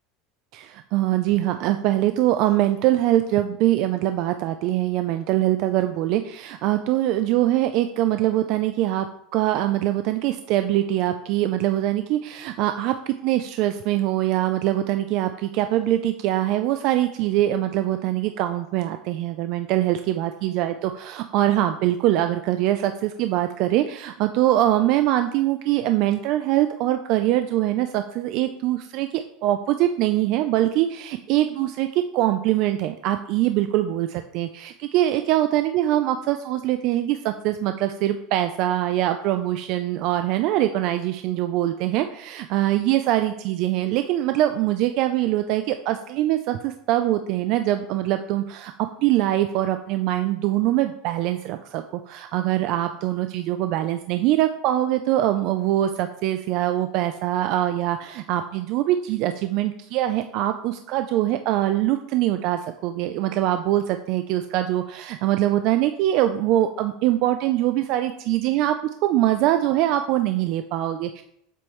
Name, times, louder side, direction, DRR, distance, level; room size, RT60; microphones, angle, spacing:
voice 1, 0.5-9.1 9.3-48.7 49.0-68.7 69.0-71.2, right 13 dB, 50° right, 8 dB, 0.4 m, -23 dB
7.5 x 7.0 x 3.2 m, 0.72 s
supercardioid pair, 155°, 0 cm